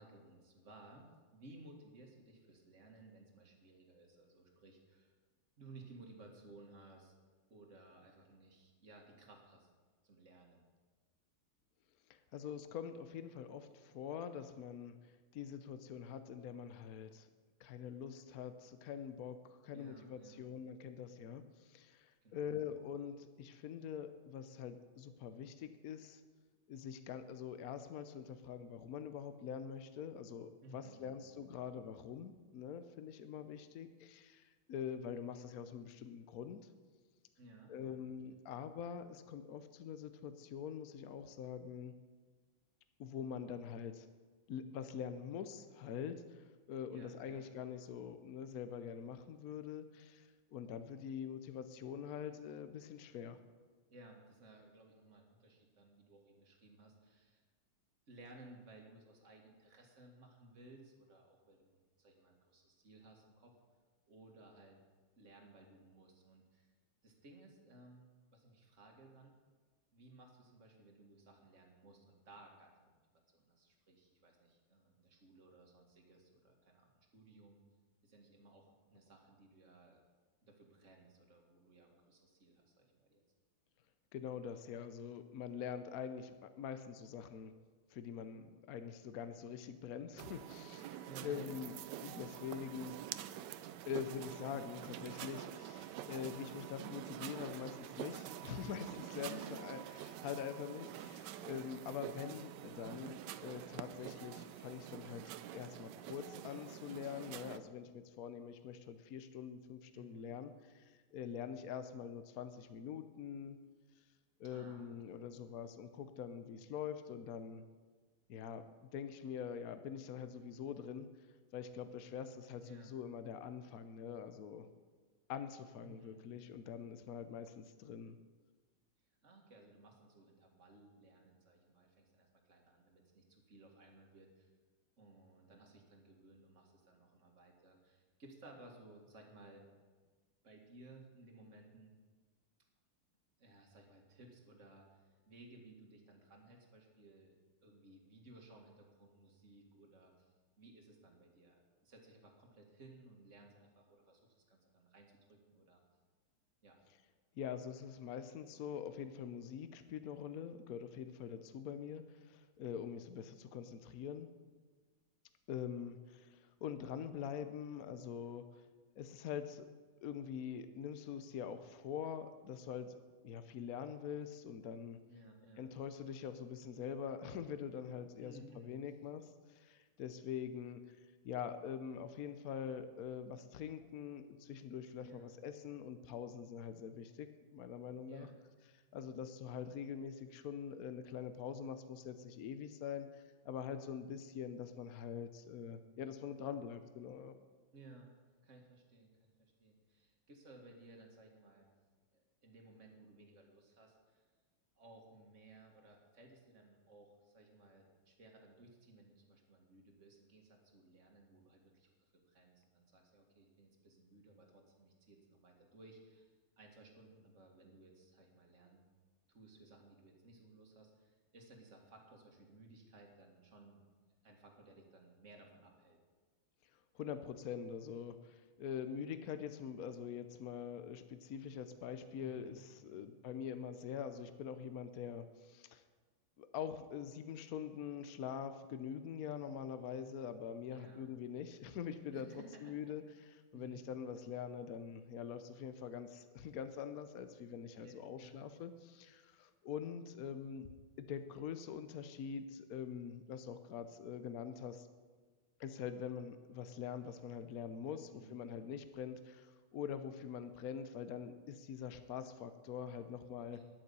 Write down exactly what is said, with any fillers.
Und zwar, wie motivierst du dich fürs Lernen, wenn es mal schwieriger ist? Also sprich, du nicht die Motivation hast oder einfach nicht, ja, die Kraft hast zum Lernen. Also es kommt auf jeden Fall oft vor, dass man die Situation hat, in der man halt keine Lust hat, keinen Bock, keine Ja, ja, Motivation, man kennt das ja. genau. Äh, und ich finde, was halt super wichtig ist, ist sich gan also erstmal zu hinterfragen, warum man überhaupt lernen möchte. Also, was Mhm. lernst du grade, warum, ne, finde ich immer wichtig, äh, weil du machst das ja aus 'nem bestimmten Grund. Ja, ja. Ähm, aber es kommt oft zu 'ner Situation, muss ich auch sagen, wo man dann halt l was lernen muss halt, äh, und das Ja, eigentlich ja. gar nicht so, ne, selber gerne machen würde. Und dann wird die Motivation halt, äh, bisschen schwer. Ja, das ist ja, glaube ich, noch mal 'n Unterschied dann, wie du auch eben beschrieben hast. Lernen, weil du es aus eigenem Interesse machen willst oder auch weil du, sage ich mal, 'n größeres Ziel hast im Kopf oder halt lernen, weil du musst. Und das Ding ist, ähm, was ich mich frage dann, wie machst du zum Beispiel, wenn du Sachen lernen musst und da gar keine Motivation hast? Sprich, ich weiß nicht, äh, in der Schule oder Sonstiges oder keine Ahnung, Studium ist ja nicht immer auch 'ne Sache, die du ja dafür brennst oder wo du ja 'n größeres Ziel hast, sage ich mal jetzt. Genau das, ja. Also, man lernt eigentlich mei meistens so Sachen, für die man eigentlich so gar nicht so richtig brennt. Ähm, deswegen, äh, würde ich sagen tatsächlich, äh, wie ich mich dafür motiviere, also meistens nicht. Meistens lerne ich dann ei halt einfach nicht. Ähm, aber wenn, dann, äh, tatsächlich fange ich dann halt erst mal kurz an zu lernen, ne? Also, wenn ich mir jetzt vornehme, ich möchte heute vier Stunden, fünf Stunden Mhm. lernen, äh, lerne ich erst mal nur zwanzig Minuten, Ah, ähm, okay. oder so was und gucke dann, wie's läuft. Und dann, ja, denke ich mir ja, bin ich dann halt sowieso drin, weil ich glaube, das Schwerste ist halt Ja. sowieso immer der Anfang, ne? Also, anzufangen Mhm. wirklich und dann ist man halt meistens drin. Ah, okay, also du machst dann so Intervalllernen, sage ich mal, fängst dann erst mal klein an, damit's nicht zu viel auf einmal wird. Und dann hast du dich dran gewöhnt und machst es dann auch immer weiter. Gibt's da aber so, sage ich mal, bei dir in den Momenten ja, sage ich mal, Tipps oder Wege, wie du dich dann dranhältst, zum Beispiel irgendwie Videos schauen, Hintergrundmusik oder wie ist es dann bei dir? Setzt dich einfach komplett hin und lernst einfach oder versuchst das Ganze dann reinzudrücken oder ja. Ja, also es ist meistens so auf jeden Fall Musik spielt 'ne Rolle, gehört auf jeden Fall dazu bei mir, äh, um mich so besser zu konzentrieren. Ähm, und dranbleiben, also, es ist halt irgendwie nimmst du es dir auch vor, dass du halt, ja, viel lernen willst und dann Ja, ja. enttäuschst du dich ja auch so 'n bisschen selber, wenn du dann halt, ja, super Mhm. wenig machst. Deswegen, ja, ähm, auf jeden Fall, äh, was trinken, zwischendurch vielleicht mal was Ja. essen und Pausen sind halt sehr wichtig, meiner Meinung nach. Ja. Also, dass du halt regelmäßig schon, äh, 'ne kleine Pause machst, muss jetzt nicht ewig sein, aber halt so 'n bisschen, dass man halt, äh ja, dass man dranbleibt, genau, ja. Ja, kann ich verstehen, kann ich verstehen. Gibt's da bei dir dann, sage ich mal, äh, in dem Moment, wo du weniger Lust hast, auch mehr oder fällt es dir dann auch, sage ich mal, schwerer dann durchzuziehen, wenn du zum Beispiel mal müde bist, im Gegensatz zu Lernen, wo du halt wirklich auch dafür brennst und dann sagst: „Ja, okay, ich bin jetzt 'n bisschen müde, aber trotzdem, ich ziehe jetzt noch weiter durch, ein, zwei Stunden.“ Aber wenn du jetzt, sage ich mal, lernen tust für Sachen, die du jetzt nicht so Lust hast, ist dann dieser Faktor, zum Beispiel Müdigkeit, dann schon ein Faktor, der dich dann mehr davon abhält? hundert Prozent. Also, äh, Müdigkeit jetzt m also jetzt mal, äh, spezifisch als Beispiel Mhm. ist, äh, bei mir immer sehr also ich bin auch jemand, der auch, äh, sieben Stunden Schlaf genügen ja normalerweise, aber mir halt Ja. irgendwie nicht. Ich bin da trotzdem müde und wenn ich Mhm. dann was lerne, dann, ja, läuft's auf jeden Fall ganz ganz anders, als wie wenn ich halt so Ja, ja. ausschlafe. Und, ähm, der größte Unterschied, ähm, was du auch grad, äh, genannt hast, ist halt, wenn man was lernt, was man halt lernen muss, wofür Mhm. man halt nicht brennt oder wofür man brennt, weil dann ist dieser Spaßfaktor halt noch mal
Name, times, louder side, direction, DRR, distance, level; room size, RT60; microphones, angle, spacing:
voice 1, 0.0-5.1 5.6-7.1 7.5-9.7 10.0-10.6 19.7-20.5 22.2-22.5 30.6-31.5 37.4-38.0 38.3-38.6 46.9-47.4 53.9-57.4 58.1-63.6 64.1-64.8 65.2-66.7 67.0-69.3 69.9-77.6 78.0-80.0 80.4-83.2 91.0-91.6 99.2-99.6 99.9-100.0 109.9-110.4 111.3-111.6 114.4-115.0 122.6-123.0 125.8-126.4 129.2-134.5 135.0-139.7 140.4-142.0 143.4-147.4 147.6-150.3 150.6-154.2 154.5-155.8 156.6-156.8 175.1-175.7 178.2-178.8 185.0-185.3 188.0-188.3 197.7-198.1 198.4-201.7 202.1-204.2 204.8-211.9 212.3-218.8 219.3-223.8 224.2-226.0 232.1-233.1 240.7-241.1 242.1-242.9 243.5-243.8 247.8-248.4 257.9-258.4 263.5-263.6, right 2 dB, 35° right, 1 dB, 2.0 m, -59 dB
voice 2, 12.3-14.9 15.3-17.3 17.6-21.4 21.7-26.2 26.7-36.6 37.7-41.9 43.0-44.1 44.5-46.4 46.7-53.4 84.1-87.5 87.9-93.0 93.9-103.2 103.4-105.2 105.5-110.5 111.1-113.6 114.4-117.6 118.3-118.6 118.9-121.1 121.5-124.7 125.3-128.2 157.4-164.3 165.5-168.5 169.0-169.7 170.0-173.0 173.2-175.0 175.6-179.2 179.5-180.8 181.2-188.3 188.9-197.3 226.9-235.8 236.4-242.3 242.6-243.0 243.5-250.7 251.0-254.9 255.6-263.6, left 8 dB, 65° left, 10 dB, 0.9 m, -44 dB
sound 1, 90.2-107.6, right 11 dB, 75° right, 1.0 m, -47 dB
11.0 x 8.9 x 6.9 m, 1.4 s
omnidirectional pair, 2.3 m